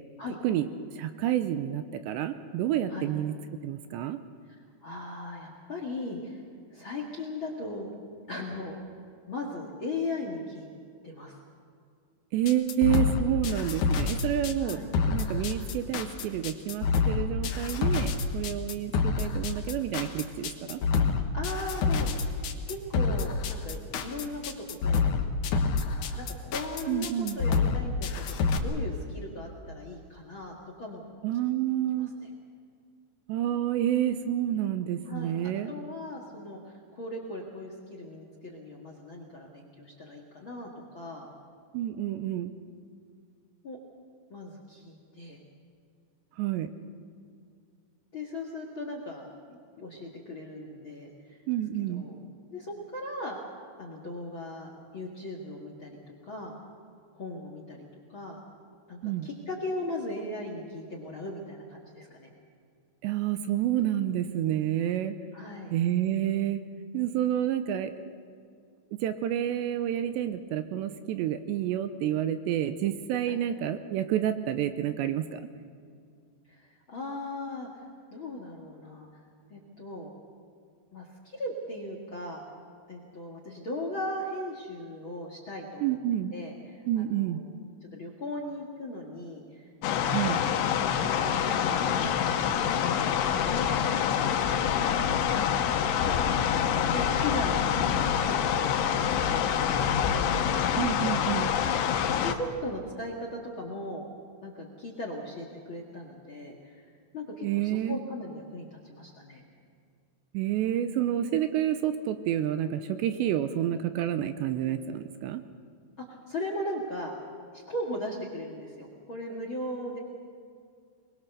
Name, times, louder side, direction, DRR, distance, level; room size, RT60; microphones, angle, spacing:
voice 1, 1.0-3.3 3.6-4.2 12.3-14.8 15.1-20.8 26.9-27.4 31.2-32.1 33.3-35.7 41.7-42.5 46.4-46.7 51.5-52.1 59.0-59.3 63.0-65.2 65.7-66.6 66.9-67.9 69.0-75.4 85.8-86.4 86.9-87.4 90.1-90.4 100.8-101.5 107.4-108.0 110.3-115.4, right 11 dB, 80° right, 10 dB, 2.9 m, -29 dB
voice 2, 4.5-6.4 6.7-7.9 8.3-8.8 9.3-10.7 11.0-11.4 14.6-14.9 21.3-22.3 22.7-28.3 28.6-31.0 31.9-32.3 35.0-41.3 43.6-43.8 44.3-45.4 48.1-51.4 51.9-52.1 52.5-53.4 53.8-56.6 57.1-58.4 58.9-62.3 65.3-65.7 73.2-73.4 76.5-77.8 78.1-79.1 79.5-80.1 80.9-82.4 82.9-86.0 86.3-87.4 87.8-90.4 91.2-94.9 96.8-98.8 99.5-99.9 102.2-104.0 104.4-106.9 107.1-109.4 116.0-117.1 117.5-120.0, left 1 dB, 40° left, 1 dB, 1.8 m, -38 dB
sound 1, 12.5-28.6, left 5 dB, 70° left, 1.9 m, -27 dB
sound 2, 89.8-102.3, left 8 dB, 85° left, 3.4 m, -26 dB
23.0 x 21.5 x 6.8 m, 2.3 s
omnidirectional pair, 5.3 m